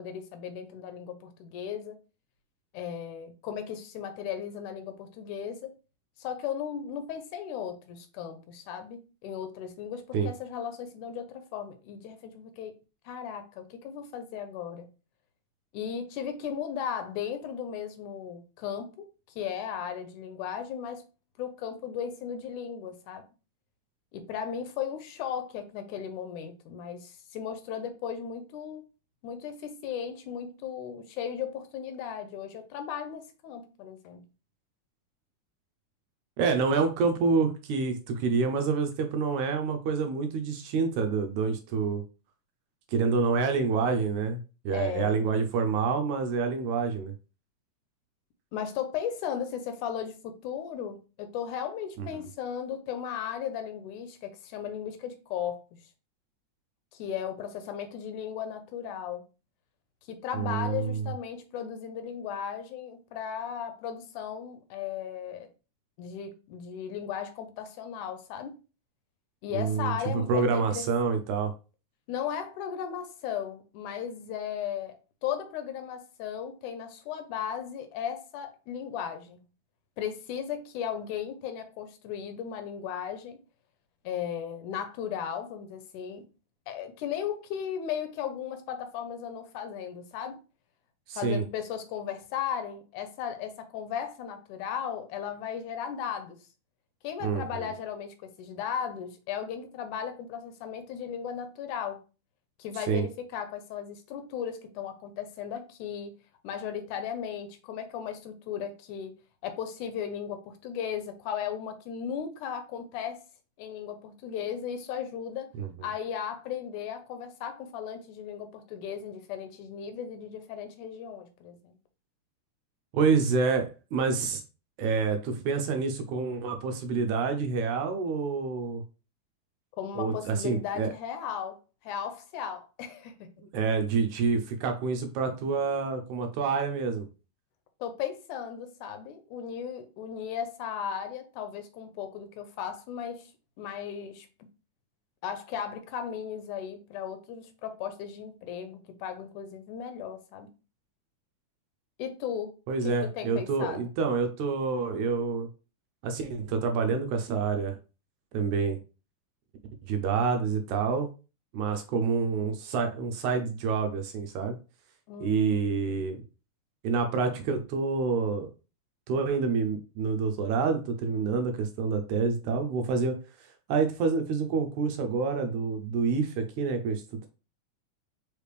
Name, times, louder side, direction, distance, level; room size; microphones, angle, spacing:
voice 1, 0.0-2.0 2.7-5.7 6.2-12.7 13.1-14.9 15.7-21.0 21.4-23.2 24.1-28.8 29.2-34.2 44.7-45.2 48.5-55.6 56.9-59.3 60.1-65.5 66.0-68.6 69.4-70.8 72.1-75.0 75.2-79.4 80.0-83.4 84.0-86.2 86.7-90.4 91.2-96.4 97.0-102.0 102.6-106.1 106.4-109.1 109.4-113.2 113.6-115.5 115.8-121.8 129.8-131.6 131.8-133.3 137.8-143.3 143.6-144.3 145.2-150.5 152.0-152.5 152.8-153.9 165.1-166.0, left 8 dB, 80° left, 2.1 m, -36 dB
voice 2, 36.4-42.0 42.9-44.4 44.7-47.1 52.0-52.3 60.3-61.0 69.5-71.5 91.1-91.4 97.2-97.7 102.9-103.1 115.6-115.9 122.9-124.4 124.8-128.8 130.0-130.9 133.5-137.1 152.7-155.5 156.0-157.8 158.3-158.8 159.9-161.1 161.5-164.6 165.2-166.2 166.8-168.5 169.1-177.0, right 5 dB, 80° right, 1.9 m, -27 dB
4.9 x 3.3 x 3.2 m
omnidirectional pair, 3.7 m